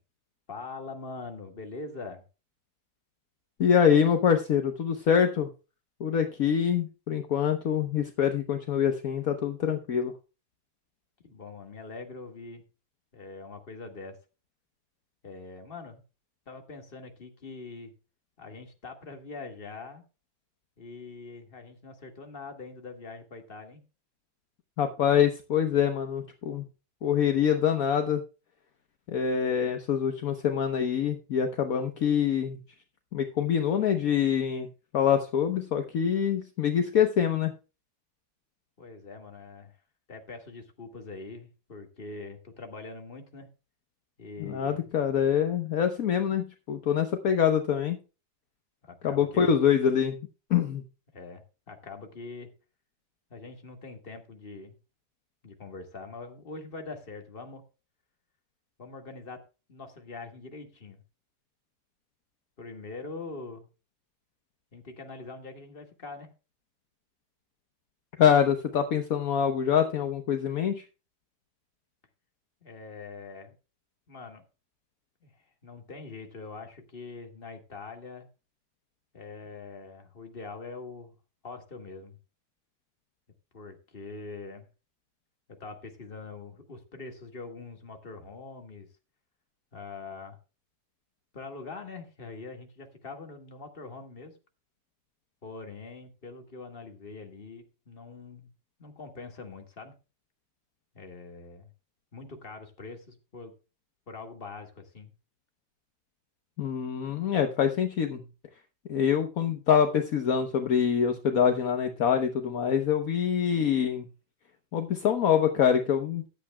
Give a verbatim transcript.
Fala, mano, beleza? E aí, meu parceiro, tudo certo? Por aqui, por enquanto, espero que continue assim, tá tudo tranquilo. Que bom, me alegra ouvir é, uma coisa dessa. É, mano, tava pensando aqui que a gente tá pra viajar e a gente não acertou nada ainda da viagem pra Itália, hein? Rapaz, pois é, mano, tipo, correria danada é, essas últimas semanas aí e acabamos que meio que combinou, né, de falar sobre, só que meio que esquecemos, né? Pois é, mano, é, até peço desculpas aí, porque tô trabalhando muito, né? Nada, E cara, é, é assim mesmo, né? Tipo, tô nessa pegada também. acaba Acabou que que foi os eu, dois ali. é, acaba que a gente não tem tempo de, de conversar, mas hoje vai dar certo. Vamos, vamos organizar nossa viagem direitinho. Primeiro, a gente tem que analisar onde é que a gente vai ficar, né? Cara, você tá pensando em algo já? Tem alguma coisa em mente? É, mano, não tem jeito. Eu acho que na Itália é, o ideal é o hostel mesmo. Porque eu tava pesquisando os preços de alguns motorhomes ah, para alugar, né? Que aí a gente já ficava no, no motorhome mesmo. Porém, pelo que eu analisei ali, não, não compensa muito, sabe? Muito caro os preços por, por algo básico assim. Hum, é, faz sentido. Eu, quando estava pesquisando sobre hospedagem lá na Itália e tudo mais, eu vi uma opção nova, cara, que eu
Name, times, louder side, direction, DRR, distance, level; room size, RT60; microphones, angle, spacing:
voice 1, 0.5-2.2 11.2-12.6 13.1-14.2 15.2-16.0 16.5-17.9 18.4-20.0 20.8-23.8 38.8-39.8 40.1-43.5 44.2-44.9 48.8-49.6 51.1-52.5 53.3-54.8 55.4-57.6 58.8-59.4 59.7-61.0 62.6-63.7 64.7-66.3 72.6-73.5 74.1-74.4 75.2-75.3 75.6-78.3 79.1-81.2 81.4-82.2 83.5-84.7 85.5-88.9 89.7-90.4 91.3-94.3 95.4-98.5 98.8-100.0 100.9-101.7 102.1-103.5 104.1-105.1, left 3 dB, 35° left, 4 dB, 2.0 m, -43 dB
voice 2, 3.6-5.5 6.0-10.1 24.8-26.7 27.0-28.2 29.1-32.6 33.1-34.7 34.9-37.5 44.4-48.0 49.0-50.2 50.5-50.8 68.2-70.9 106.6-108.2 108.5-108.6 108.9-114.1 114.7-116.3, left 8 dB, 60° left, 6 dB, 1.4 m, -25 dB
14.5 x 11.0 x 2.3 m, 0.32 s
omnidirectional pair, 1.7 m